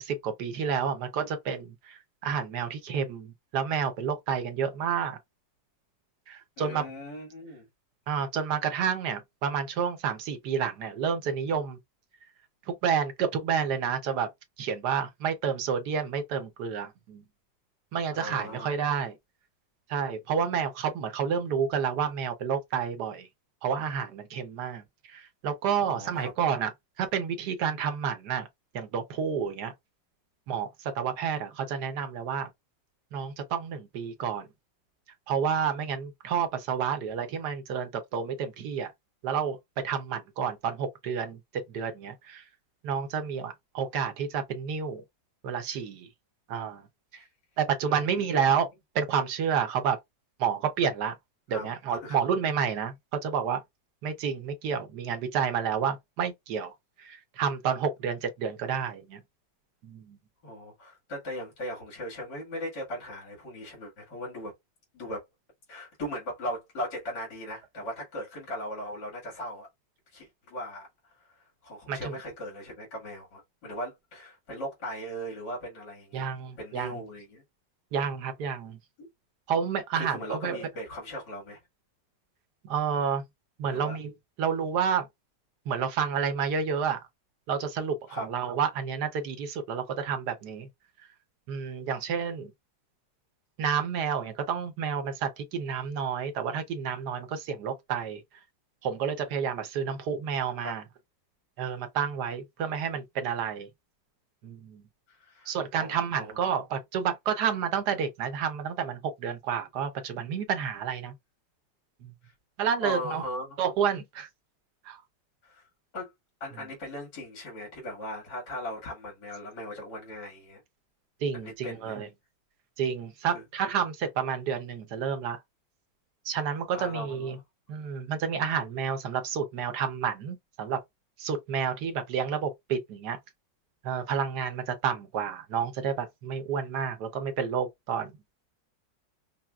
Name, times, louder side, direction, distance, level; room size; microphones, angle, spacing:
voice 1, 0.0-5.2 6.3-6.8 8.1-11.8 12.7-14.3 14.6-17.2 17.9-19.1 19.9-23.3 23.6-26.7 27.0-28.5 28.7-29.7 30.5-32.5 33.1-34.5 35.3-38.9 39.2-39.6 39.8-41.4 41.7-42.4 42.8-45.0 45.4-46.1 46.5-46.9 47.6-48.7 48.9-50.0 50.4-51.1 51.5-53.6 54.0-59.2 59.8-60.2 71.9-72.1 76.1-77.0 77.9-78.8 79.5-80.6 82.6-83.2 83.6-84.1 84.4-85.1 85.7-87.0 87.5-90.7 91.5-92.5 93.6-98.2 98.8-100.8 101.6-103.7 104.4-104.8 105.5-111.1 112.0-112.1 112.6-113.3 113.6-114.3 114.9-115.0 121.2-122.1 122.8-125.4 126.2-127.4 127.7-130.8 131.2-133.2 133.8-138.1, right 7 dB, 65° right, 1.3 m, -30 dB
voice 2, 6.6-7.7 18.1-18.7 25.8-26.3 47.1-47.3 47.8-48.4 51.5-52.2 60.4-64.5 64.9-65.3 65.7-69.7 70.1-70.9 71.3-76.3 76.6-77.4 79.0-79.1 80.0-81.6 83.7-84.0 88.1-88.3 100.6-100.7 105.1-106.4 112.2-112.3 112.8-113.6 115.4-115.6 115.9-116.1 116.4-120.6 121.4-122.0 123.3-123.4 126.7-127.4, equal, 70° left, 2.6 m, -38 dB
5.6 x 2.3 x 2.3 m
omnidirectional pair, 2.0 m